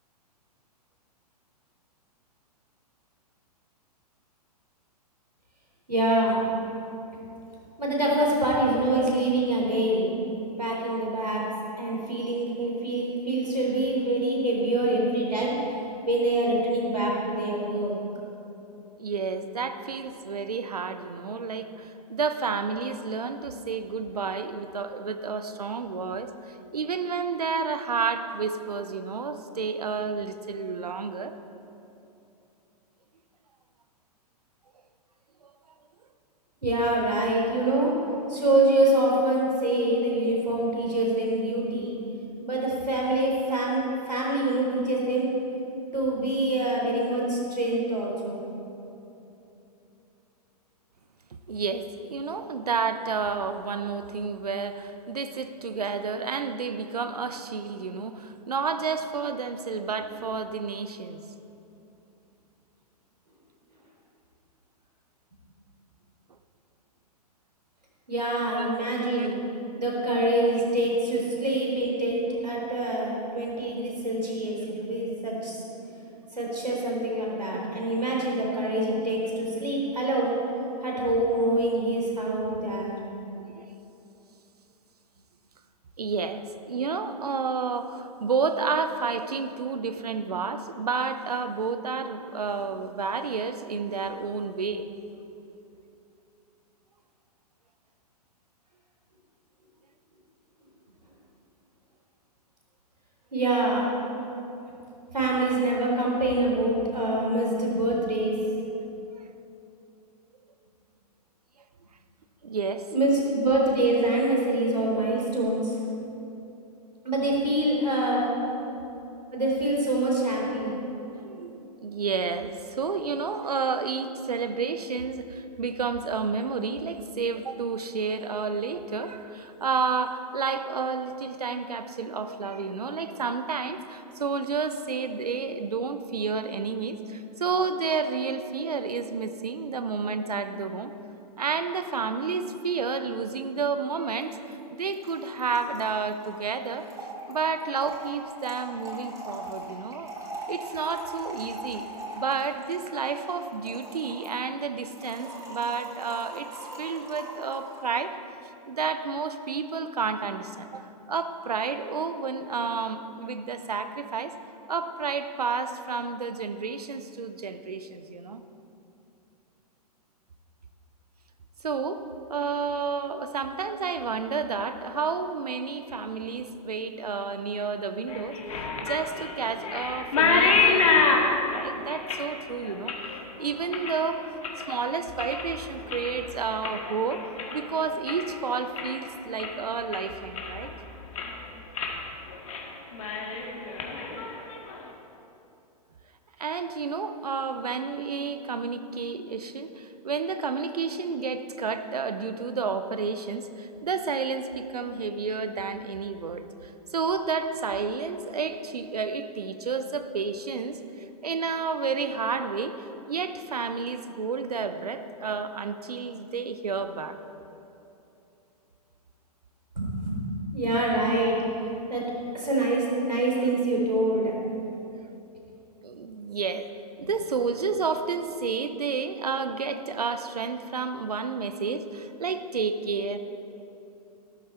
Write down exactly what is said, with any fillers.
Yeah, but the toughest part is, you know, is leaving again, packing the bags and feeling he- feel feels will be very heavier every time when they are returning back to their work. Yes, that feels very hard, you know. Like the families learn to say goodbye with a with a strong voice, even when their heart whispers, you know, stay a little longer. Yeah, right. You know, soldiers often say the uniform teaches them duty, but the family fam family, you know, teaches them to be uh, very much strength also. Yes, you know that uh, one more thing where they sit together and they become a shield, you know, not just for themselves but for the nations. Yeah, imagine the courage it takes to sleep in tent at uh, twenty degrees Celsius. It will be such such a something like that. And imagine the courage it takes to sleep alone at home knowing he's out there. Yes, you know, uh, both are fighting two different wars, but uh, both are uh, warriors in their own way. Yeah, families never complain about uh, missed birthdays. Yes, Missed birthdays, anniversaries, or milestones, but they feel uh, but they feel so much happy. yes. So, you know, uh, each celebrations becomes a memory like saved to share uh, later. Uh, like a little time capsule of love, you know. Like sometimes soldiers say they don't fear enemies, so their real fear is missing the moments at the home, and the families fear losing the moments they could have uh, together. But love keeps them moving forward, you know. It's not so easy, but this life of duty and the distance, but uh, it's filled with uh, pride that most people can't understand. A pride woven um, with the sacrifice, a pride passed from the generations to generations, you know. So, uh, sometimes I wonder that how many families wait uh, near the windows just to catch a familiar rhythm. Like that's so true, you know. Even the smallest vibration creates a hope because each call feels like a lifeline, right? And you know, uh, when a communication, when the communication gets cut uh, due to the operations, the silence become heavier than any words. So that silence, it, te- uh, it teaches the patience in a very hard way. Yet families hold their breath uh, until they hear back. Yeah, right. That's a nice, nice things you told. Yes, the soldiers often say they uh, get uh, strength from one message like take care.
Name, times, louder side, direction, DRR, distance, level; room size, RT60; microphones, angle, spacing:
voice 1, 5.9-6.4 7.8-10.2 10.6-11.5 11.8-15.6 16.0-18.0 36.6-37.9 38.3-42.0 42.4-45.3 45.9-48.4 68.1-69.4 69.7-75.6 76.3-80.4 80.8-83.0 103.3-103.9 105.1-108.3 112.9-115.8 117.0-118.3 119.3-120.7 219.8-220.3 220.5-221.4 221.9-222.1 222.3-224.3 227.0-227.1, right 1 dB, 85° right, -3 dB, 4.0 m, -25 dB
voice 2, 19.0-31.3 51.5-61.2 68.5-68.8 69.2-69.3 83.6-83.7 86.0-94.9 112.4-112.9 121.2-140.9 141.4-146.9 147.3-150.1 150.5-151.9 152.1-156.5 156.8-158.1 158.7-164.3 164.7-168.4 171.6-172.0 172.3-181.2 181.5-182.9 183.4-184.2 184.7-187.2 187.5-190.7 196.4-210.8 211.2-212.7 213.1-217.2 225.8-226.7 227.0-233.2, right 5 dB, 70° right, 10 dB, 0.8 m, -30 dB
Trickle dribble / Fill (with liquid), 144.2-144.3 144.5-144.6 144.8-157.9, right 2 dB, 15° right, 2.9 m, -41 dB
sound 1, 178.1-184.7 185.1-185.6 185.8-188.3 188.6-189.1 189.4-189.5 189.9-190.7 191.0-191.4 191.7-192.0 192.3-192.6 192.9-194.8, left 4 dB, 55° left, 1.8 m, -27 dB
15.5 x 13.0 x 4.5 m, 2.9 s
figure-of-eight pair, 105°, 21 cm